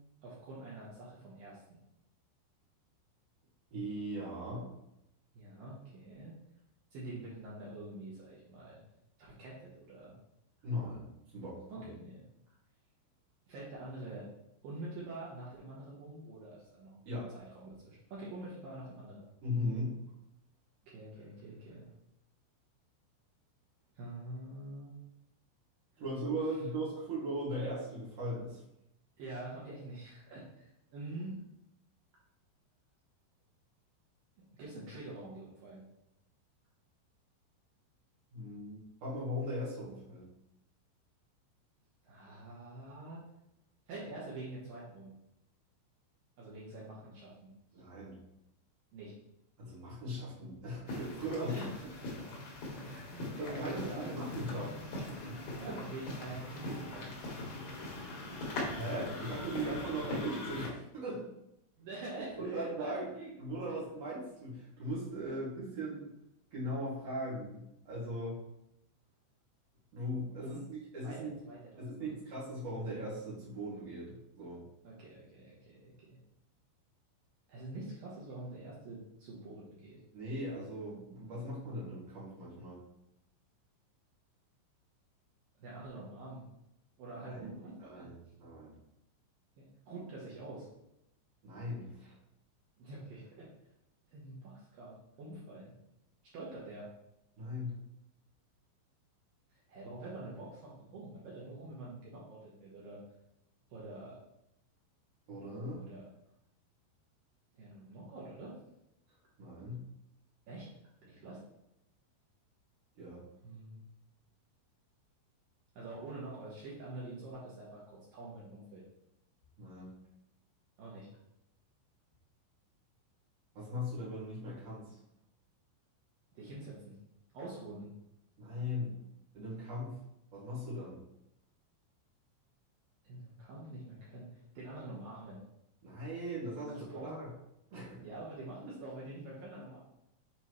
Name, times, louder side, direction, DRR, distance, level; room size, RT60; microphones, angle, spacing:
voice 1, 0.2-1.8 5.3-6.3 6.9-8.8 9.4-10.1 11.7-12.2 13.5-14.3 14.6-17.0 17.5-19.3 20.8-21.8 24.0-25.0 25.9-26.0 29.2-31.4 34.6-35.8 42.0-43.2 43.9-45.1 46.4-47.3 48.9-49.2 51.4-51.7 53.0-54.2 55.5-57.1 61.8-63.3 63.6-63.7 70.4-70.7 71.0-72.1 74.8-76.2 77.5-80.0 85.6-86.4 87.0-88.1 89.6-90.7 92.8-93.5 94.1-95.7 96.3-96.9 99.5-103.0 103.7-104.2 105.7-106.0 107.6-108.6 110.5-110.7 111.0-111.4 113.4-113.8 115.8-118.8 120.8-121.1 126.3-127.0 127.3-128.0 133.0-135.4 136.6-137.2 138.0-139.8, right 2 dB, 70° right, -6 dB, 2.2 m, -46 dB
voice 2, 3.7-4.7 10.6-11.1 11.3-11.9 17.0-17.3 19.4-19.9 26.0-28.6 38.3-40.3 47.7-48.2 49.6-51.6 52.8-53.1 53.4-55.4 55.7-55.8 58.8-61.2 62.4-63.1 63.4-66.0 66.5-68.4 69.9-71.3 71.8-74.6 80.1-82.8 87.2-87.5 87.8-88.8 91.4-92.1 97.4-97.7 105.3-105.9 109.4-109.8 113.0-113.2 119.6-119.9 123.5-124.9 128.4-129.0 129.3-130.0 130.3-131.0 135.8-137.3 137.7-138.0, equal, 40° right, -8 dB, 2.6 m, -39 dB
sound 1, 50.9-60.7, left 2 dB, 85° left, 1.6 m, -41 dB
7.8 x 4.3 x 3.2 m, 0.82 s
omnidirectional pair, 5.9 m